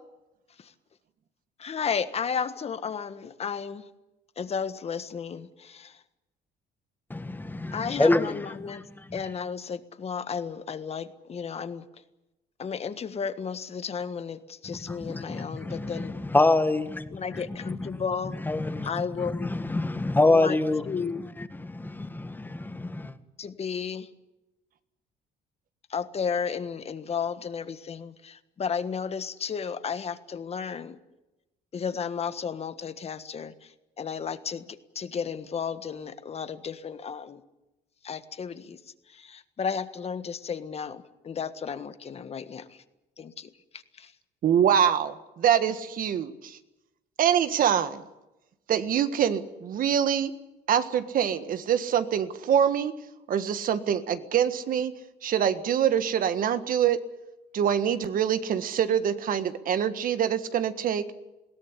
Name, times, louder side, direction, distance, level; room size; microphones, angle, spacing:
voice 1, 1.6-3.9 4.4-6.0 7.7-8.9 9.1-11.8 12.6-16.2 17.1-18.4 18.8-19.6 20.3-20.6 20.9-21.3 23.4-24.1 25.9-31.0 31.7-37.4 38.0-38.8 39.1-42.8 43.2-44.1, left 6 dB, 35° left, 1.5 m, -33 dB
voice 2, 7.1-8.5 14.7-17.4 17.7-17.9 18.4-20.9 21.5-23.2, left 2 dB, 10° left, 1.6 m, -26 dB
voice 3, 44.4-46.6 47.2-48.0 48.7-50.3 50.7-52.9 53.3-54.9 55.2-57.0 57.5-61.0, right 9 dB, 55° right, 1.6 m, -25 dB
21.0 x 17.5 x 9.9 m
cardioid pair, 110°, 17 cm